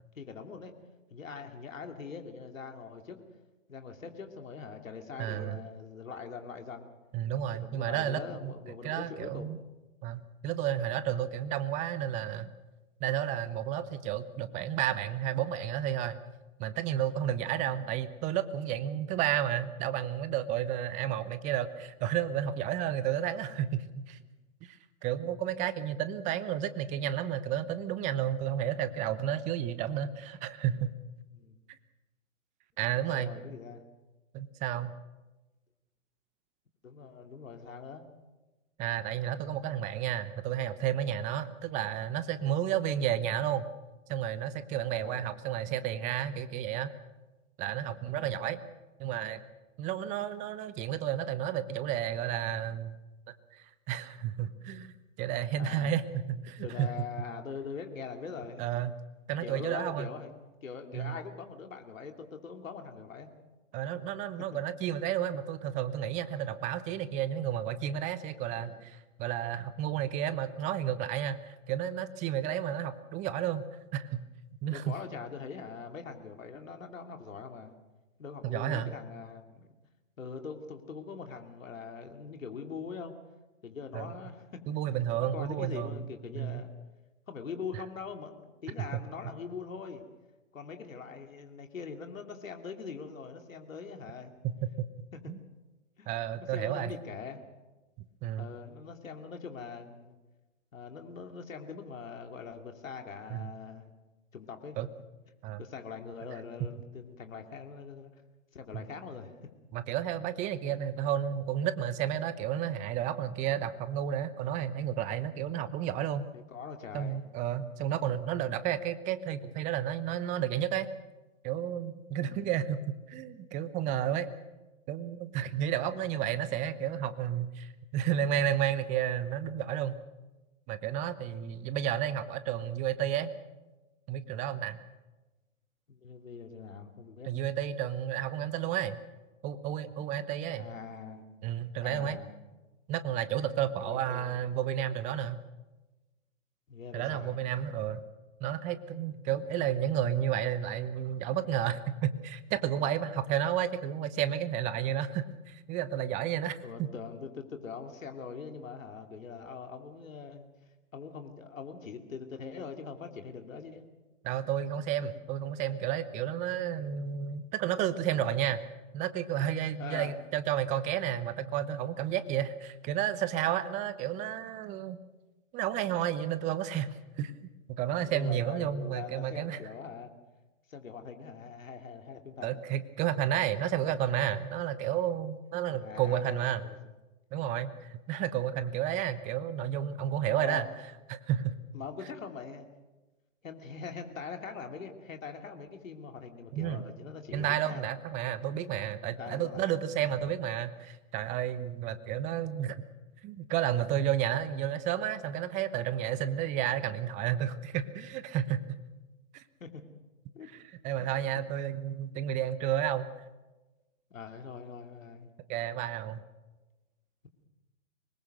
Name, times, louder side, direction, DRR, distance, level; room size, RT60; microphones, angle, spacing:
voice 1, 0.2-0.7 1.1-3.2 3.7-6.9 7.6-9.6 17.7-17.9 31.3-31.6 32.8-33.8 36.8-38.1 44.9-45.3 48.1-48.4 55.6-55.9 56.6-58.6 59.4-60.3 60.6-63.3 68.6-68.8 74.7-77.7 78.2-79.7 80.2-83.1 83.6-84.6 85.3-86.7 87.3-90.0 90.5-94.3 95.1-95.2 96.0-96.1 96.5-97.4 98.4-100.2 100.7-103.9 104.3-104.8 105.6-108.1 108.5-109.3 110.7-110.8 116.3-117.2 122.2-122.5 131.3-131.8 135.9-137.3 140.6-141.3 141.8-142.3 143.8-144.3 146.7-147.4 156.6-160.5 160.9-163.8 165.0-165.2 169.8-170.2 178.0-180.1 180.7-182.5 185.8-186.8 190.4-190.7 191.7-192.7 193.4-197.8 199.1-199.6 200.1-200.3 209.6-209.8 210.3-210.5 211.0-211.1 214.1-215.3, left 5 dB, 75° left, 4 dB, 2.8 m, -43 dB
voice 2, 5.2-5.6 7.1-8.5 8.8-9.6 10.0-12.5 13.0-16.2 16.6-24.2 24.7-30.9 32.8-33.3 34.3-34.9 38.8-43.7 44.1-46.9 47.6-48.7 49.0-49.4 49.8-53.0 53.5-57.1 58.6-58.9 59.3-60.1 60.9-61.2 63.7-73.7 73.9-74.3 74.6-74.9 78.4-78.9 83.9-84.1 84.7-86.1 86.3-86.6 88.9-89.0 94.4-94.9 95.3-95.4 96.1-96.9 98.0-98.5 103.3-103.5 104.8-104.9 105.4-105.6 108.7-108.8 109.7-116.3 116.9-120.9 121.4-122.8 123.1-124.3 124.9-130.0 130.7-133.3 134.1-134.8 137.3-139.0 139.4-140.7 141.4-142.2 142.9-145.4 146.9-148.0 148.4-156.9 164.2-168.7 168.9-175.0 175.5-177.5 177.8-179.6 182.4-186.6 187.3-190.7 191.1-191.6 196.5-196.8 197.3-202.8 203.2-208.8 209.3-209.4 210.4-213.1 215.5-216.2, right 10 dB, 20° right, 14 dB, 0.9 m, -32 dB
25.0 x 20.5 x 6.6 m, 1.1 s
hypercardioid pair, 135°, 40 cm